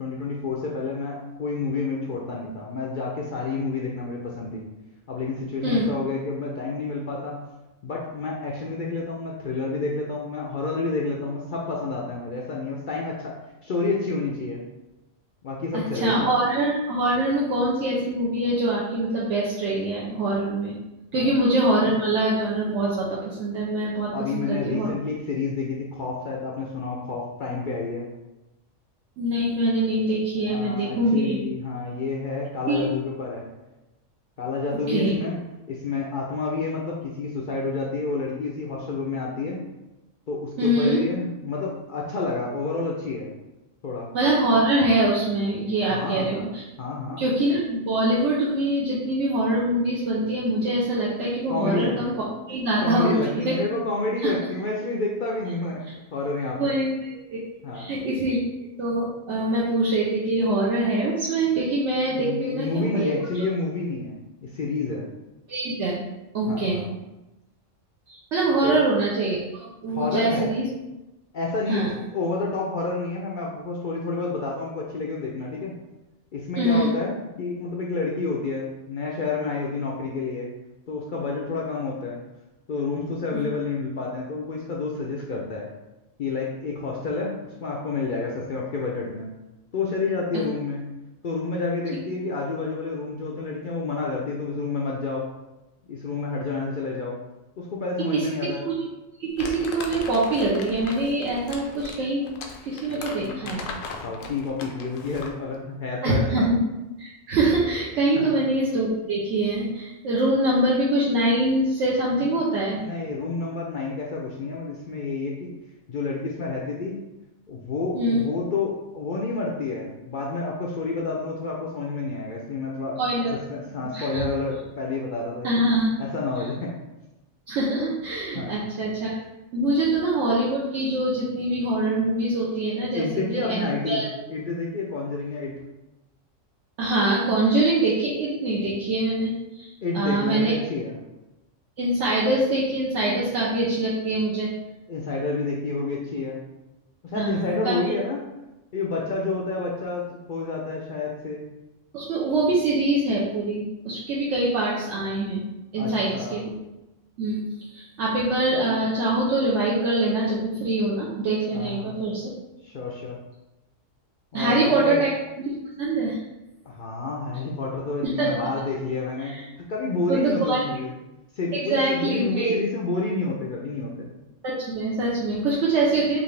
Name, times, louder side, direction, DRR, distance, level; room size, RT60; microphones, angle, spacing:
voice 1, 0.0-4.7 5.1-7.4 7.8-13.4 13.6-14.6 15.4-16.3 21.1-21.3 24.1-28.1 30.5-33.5 34.4-35.4 35.7-39.6 40.3-43.3 43.8-44.1 45.9-46.3 46.8-47.3 51.5-52.1 52.8-56.8 57.6-57.9 62.1-65.1 66.5-66.9 68.6-68.8 69.9-70.5 71.3-75.7 76.3-80.5 80.9-82.2 82.7-85.7 86.2-89.3 89.7-90.8 91.2-95.3 95.9-97.2 97.6-98.6 102.9-103.4 104.0-106.5 108.2-108.4 112.1-112.3 112.7-115.5 115.9-117.0 117.5-123.0 123.3-125.5 126.0-126.7 128.3-128.7 132.9-134.0 134.3-135.5 139.8-140.9 144.9-146.4 147.0-148.2 148.7-151.4 155.8-156.4 161.5-161.9 162.6-163.2 164.3-165.0 166.7-169.4 169.7-170.9 171.3-174.1, left 3 dB, 60° left, -2 dB, 0.5 m, -29 dB
voice 2, 15.7-20.8 21.1-24.9 29.2-31.4 32.7-32.8 34.9-35.1 40.6-41.0 44.1-46.6 47.2-52.1 52.5-53.5 54.2-54.3 56.6-57.4 57.7-58.4 58.8-63.1 65.5-66.0 66.3-66.8 68.1-70.6 71.7-71.9 76.6-76.9 83.3-83.4 90.3-90.4 98.1-98.3 98.6-98.8 99.2-102.2 102.6-103.6 106.0-106.6 107.0-112.8 113.0-113.1 117.9-118.2 123.0-123.3 123.9-124.2 125.4-126.0 127.5-129.2 129.5-133.0 133.3-134.1 136.8-139.7 139.9-140.6 141.8-144.5 147.1-148.0 151.9-155.4 155.7-156.5 157.2-157.4 157.7-162.3 164.3-165.1 165.5-166.2 168.0-168.3 169.3-169.4 170.1-170.6 171.6-172.6 174.4-176.2, right 1 dB, 70° right, -6 dB, 1.0 m, -24 dB
Crumpling crinkling, 99.4-105.4, left 4 dB, 90° left, 1.0 m, -38 dB
5.2 x 2.5 x 3.2 m, 0.99 s
omnidirectional pair, 1.3 m